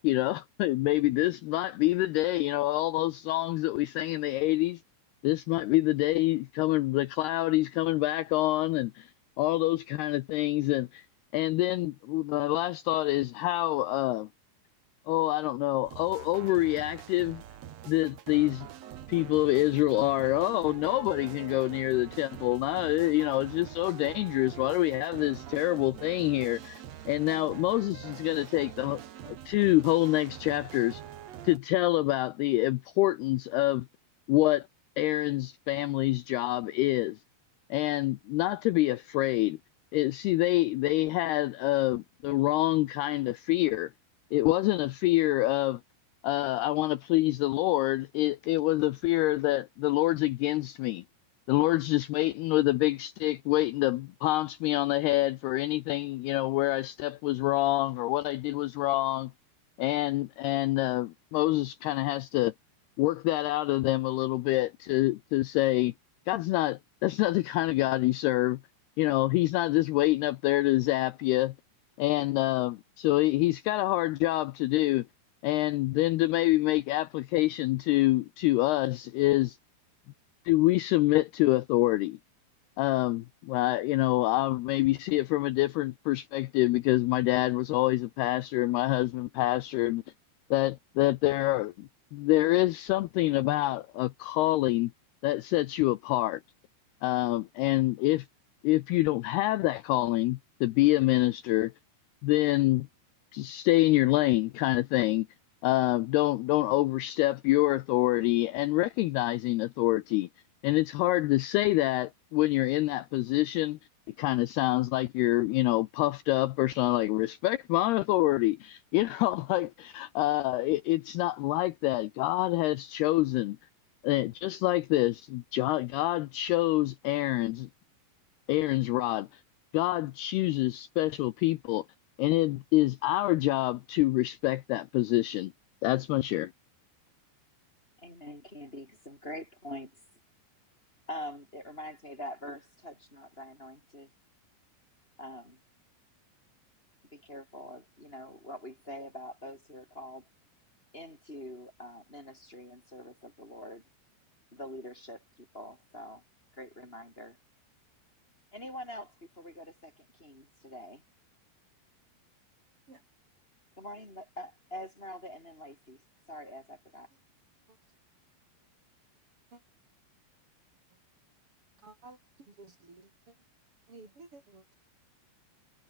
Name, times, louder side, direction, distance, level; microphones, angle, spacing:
voice 1, 0.0-4.8 5.2-9.1 9.4-11.1 11.3-14.3 15.1-17.4 17.9-18.7 19.1-31.0 31.4-33.9 34.3-34.7 35.0-37.2 37.7-39.6 39.9-43.9 44.3-45.8 46.2-51.0 51.5-59.3 59.8-62.5 63.0-65.9 66.3-68.6 69.0-71.5 72.0-75.1 75.4-79.6 80.5-82.2 82.8-90.0 90.5-94.9 95.2-96.4 97.0-98.3 98.6-101.7 102.2-102.9 103.3-105.3 105.6-110.3 110.6-113.8 114.2-123.6 124.0-127.7 128.5-129.3 129.7-131.8 132.2-135.5 135.8-136.5, left 17 dB, 80° left, 2.5 m, -26 dB
sound 1, 15.8-31.6, right 11 dB, 70° right, 1.6 m, -45 dB
voice 2, 138.0-139.9 141.1-144.1 145.2-145.6 147.1-150.3 150.9-153.8 154.5-156.2 156.5-157.4 158.5-161.0 163.8-166.0 166.3-167.1, left 1 dB, 15° left, 4.1 m, -44 dB
voice 3, 171.8-173.4 173.9-174.8, right 3 dB, 30° right, 5.3 m, -53 dB
omnidirectional pair, 5.1 m